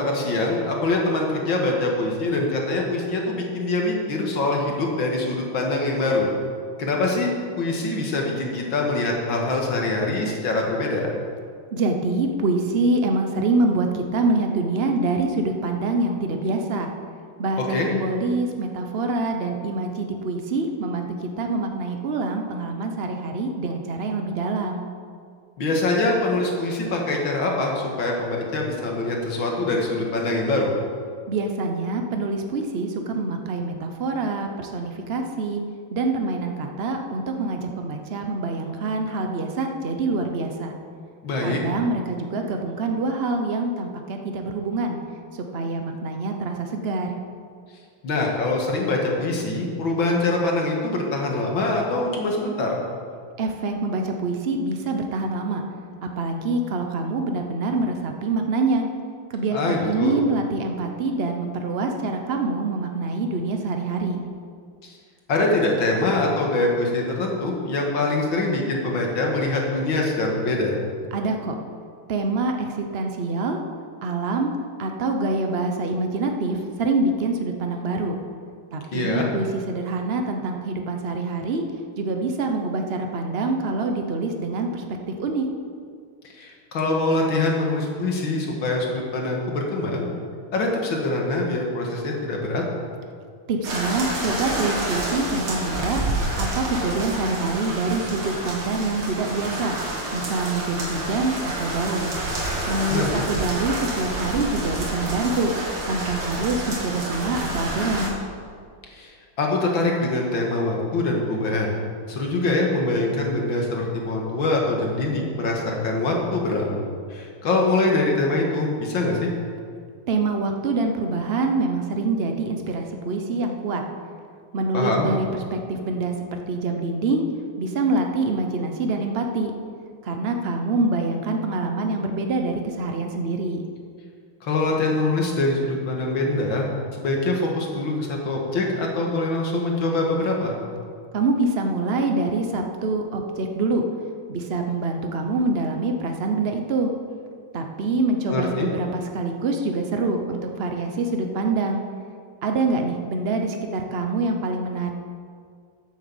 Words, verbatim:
Makan siang, aku lihat teman kerja baca puisi dan katanya puisinya tuh bikin dia mikir soal hidup dari sudut pandang yang baru. Kenapa sih puisi bisa bikin kita melihat hal-hal sehari-hari secara berbeda? Jadi, puisi emang sering membuat kita melihat dunia dari sudut pandang yang tidak biasa. Bahasa Oke, simbolis, metafora, dan imaji di puisi membantu kita memaknai ulang pengalaman sehari-hari dengan cara yang lebih dalam. biasanya penulis puisi pakai cara apa supaya pembaca bisa melihat sesuatu dari sudut pandang yang baru? Biasanya, penulis puisi suka memakai metafora, personifikasi, dan permainan kata untuk mengajak pembaca membayangkan hal biasa jadi luar biasa. Baik, Kadang mereka juga gabungkan dua hal yang tampaknya tidak berhubungan, supaya maknanya terasa segar. nah kalau sering baca puisi, perubahan cara pandang itu bertahan lama atau cuma sebentar? Efek membaca puisi bisa bertahan lama, apalagi kalau kamu benar-benar meresapi maknanya. Ah Kebiasaan gitu. ini melatih empati dan memperluas cara kamu memaknai dunia sehari-hari. Ada tidak tema atau gaya puisi tertentu yang paling sering bikin pembaca melihat dunia secara berbeda? Ada kok tema eksistensial, alam, atau gaya bahasa imajinatif sering bikin sudut pandang baru. Tapi Iya. puisi sederhana tentang kehidupan sehari-hari juga bisa mengubah cara pandang kalau ditulis dengan perspektif unik. Kalau mau latihan menulis puisi supaya sudut pandangku berkembang, ada tips sederhana biar prosesnya tidak berat? Tipsnya, coba tulis puisi tentang benda atau kejadian sehari-hari dari sudut pandang yang tidak biasa, misalnya jenis hujan atau bau. Menulis satu kali setiap hari juga bisa membantu, tanpa harus mencari semua atau adonan. Aku tertarik dengan tema waktu dan perubahan. Seru juga ya membayangkan benda seperti pohon tua atau jam dinding merasakan waktu berlalu. Kalau mulai dari tema itu, bisa nggak sih? Tema waktu dan perubahan memang sering jadi inspirasi puisi yang kuat. Menulis dari Paham? perspektif benda seperti jam dinding bisa melatih imajinasi dan empati, karena kamu membayangkan pengalaman yang berbeda dari keseharian sendiri. Kalau latihan menulis dari sudut pandang benda, sebaiknya fokus dulu ke satu objek atau boleh langsung mencoba beberapa? Kamu bisa mulai dari satu objek dulu, bisa membantu kamu mendalami perasaan benda itu. Tapi mencoba Ngerti? beberapa sekaligus juga seru untuk variasi sudut pandang. Ada nggak nih benda di sekitar kamu yang paling menarik?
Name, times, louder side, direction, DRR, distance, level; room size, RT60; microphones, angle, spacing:
voice 1, 0.0-6.3 6.8-11.1 17.6-17.9 25.6-30.7 41.2-41.6 48.0-52.8 59.5-60.2 64.8-65.0 65.3-70.7 78.9-79.3 86.3-90.1 90.5-92.6 102.9-103.2 108.9-109.1 109.4-111.7 112.1-116.8 117.1-119.3 124.7-125.1 134.4-136.7 137.0-140.5 148.3-148.7, left 2 dB, 65° left, 0 dB, 2.3 m, -24 dB
voice 2, 11.7-16.9 17.4-21.1 21.4-24.8 31.3-35.6 35.9-40.7 41.4-45.0 45.5-47.1 53.4-55.6 56.2-58.9 59.3-64.2 71.1-71.5 72.1-73.6 74.0-74.5 74.8-78.2 78.7-81.6 82.0-84.8 85.2-85.5 93.5-96.0 96.4-99.8 100.1-102.1 102.7-105.5 105.9-108.2 120.1-123.8 124.5-127.3 127.6-129.5 130.0-133.6 141.1-143.8 144.3-146.9 147.5-151.8 152.4-154.9, right 3 dB, 75° right, 4 dB, 0.5 m, -25 dB
sound 1, 93.6-108.1, right 1 dB, 55° right, 2.6 m, -29 dB
9.7 x 7.9 x 7.1 m, 2.2 s
omnidirectional pair, 2.4 m